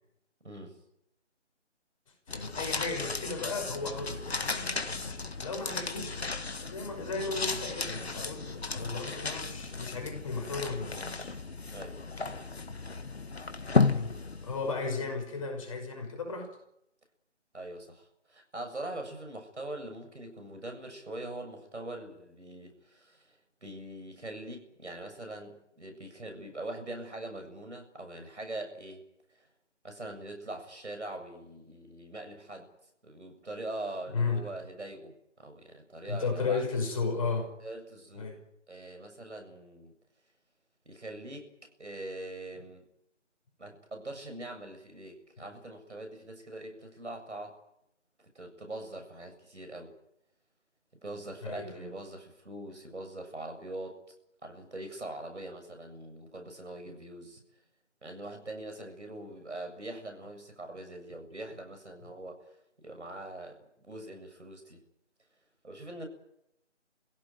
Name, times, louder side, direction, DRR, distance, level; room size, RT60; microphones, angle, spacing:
voice 1, 0.4-0.8 11.7-12.0 13.7-14.0 17.5-23.3 23.6-29.0 29.8-32.7 33.0-36.7 37.6-38.3 38.7-39.9 40.9-41.5 41.8-42.8 43.6-47.6 48.3-49.9 51.0-54.0 54.4-57.4 58.0-62.4 62.8-64.8 65.6-66.1, right 1 dB, 70° right, 5 dB, 7.4 m, -42 dB
sound 1, 2.3-14.9, left 4 dB, 60° left, 2.0 m, -34 dB
voice 2, 2.3-6.2 6.6-11.3 13.6-14.2 14.4-16.5 34.1-34.5 36.0-37.5 38.1-38.4 51.4-51.9, left 4 dB, 30° left, 3 dB, 5.6 m, -35 dB
27.0 x 16.5 x 9.3 m, 0.79 s
figure-of-eight pair, 160°, 36 cm